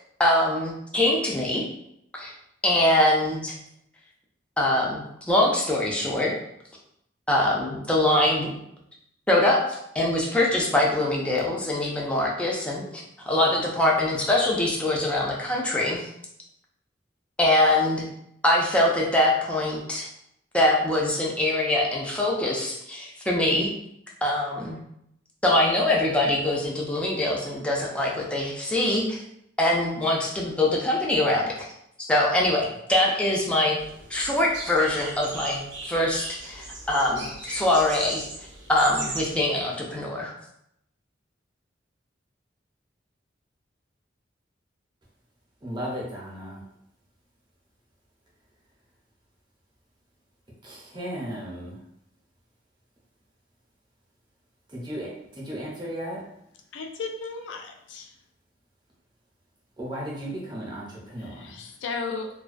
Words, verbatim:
um, came to me, and um, long story short, um, the line showed up and was purchased by Bloomingdale's and Neiman Marcus and a lot of department and specialty stores around the country. And I felt at that point that was an area and focus for me. Um, so I know everybody goes into Bloomingdale's and doesn't like what they see and wants to build a company around it. So anyway, that is my short version of my first um, soiree um, with being an entrepreneur. Love it, Donna. Kim, did you did you answer yet? I did not. Well, why did you become an entrepreneur? So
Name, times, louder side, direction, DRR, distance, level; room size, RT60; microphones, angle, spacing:
voice 1, 0.2-1.7 2.1-2.3 2.6-3.6 4.6-6.3 7.3-8.5 9.3-16.0 17.4-18.1 18.4-20.1 20.5-23.7 24.2-24.8 25.4-29.2 29.6-31.6 32.1-33.8 34.1-38.3 38.7-40.3, left 1 dB, 5° left, -3 dB, 0.3 m, -23 dB
sound 1, 33.8-39.4, right 2 dB, 80° right, 0.6 m, -38 dB
voice 2, 45.6-46.6 50.6-51.7 54.7-56.2 59.8-61.6, equal, 25° right, -5 dB, 0.6 m, -35 dB
voice 3, 56.7-58.1 61.2-62.3, left 4 dB, 80° left, 4 dB, 0.4 m, -35 dB
2.3 x 2.2 x 2.4 m, 0.76 s
head